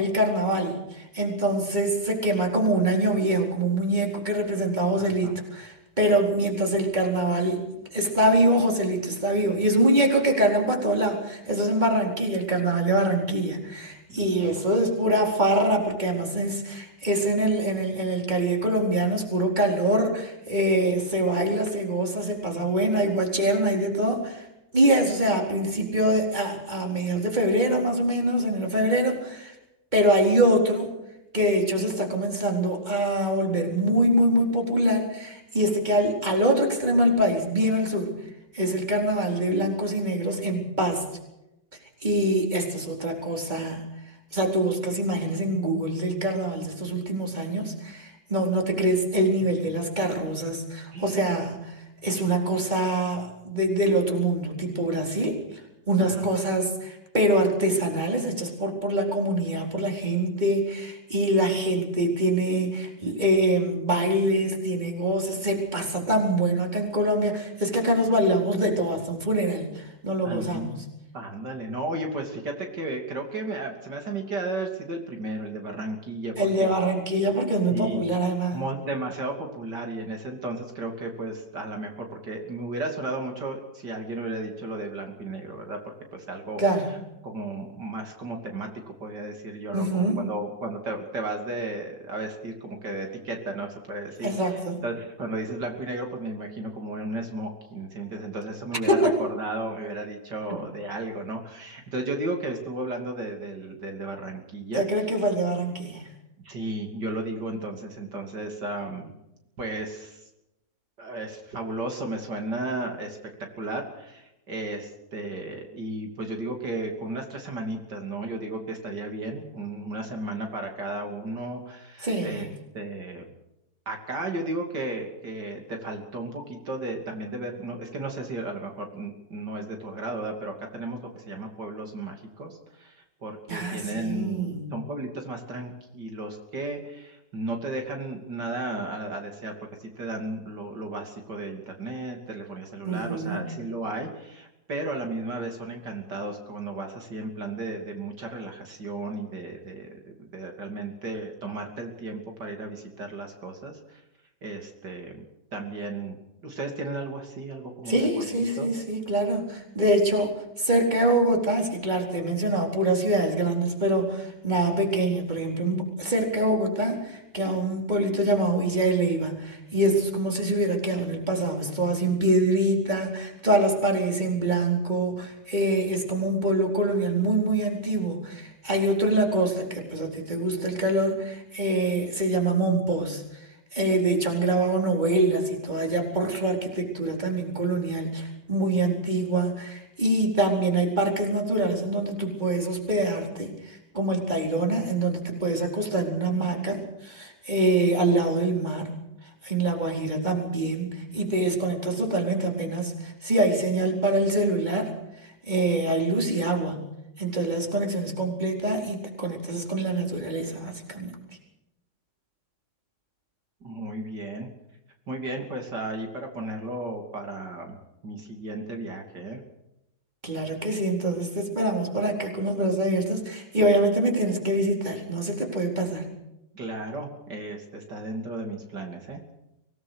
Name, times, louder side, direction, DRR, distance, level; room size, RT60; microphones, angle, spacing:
voice 1, 0.0-7.6 7.9-24.5 24.7-29.5 29.9-30.9 31.3-38.1 38.5-41.0 42.0-43.9 44.3-51.7 52.0-55.6 55.9-70.7 76.4-78.6 86.6-86.9 89.7-90.2 94.2-94.8 98.9-99.2 104.8-106.1 122.0-122.4 133.5-134.7 142.8-143.4 157.9-160.3 160.6-183.2 183.7-198.9 199.4-204.9 205.4-206.9 207.2-211.2 220.2-226.1, right 1 dB, 25° right, 1 dB, 4.5 m, -24 dB
voice 2, 5.0-5.4 14.1-14.5 50.9-51.5 56.0-56.3 70.2-70.9 71.1-76.7 77.3-77.4 77.7-78.2 78.5-86.6 86.9-87.0 87.2-104.8 106.4-109.1 109.6-110.3 111.0-113.2 113.6-122.5 122.7-123.3 123.9-139.5 139.8-154.0 154.4-155.2 155.5-158.7 213.6-214.5 215.1-217.8 218.0-219.4 226.5-229.2, right 2 dB, 75° right, 3 dB, 3.5 m, -34 dB
25.0 x 18.5 x 6.5 m, 0.88 s
omnidirectional pair, 1.8 m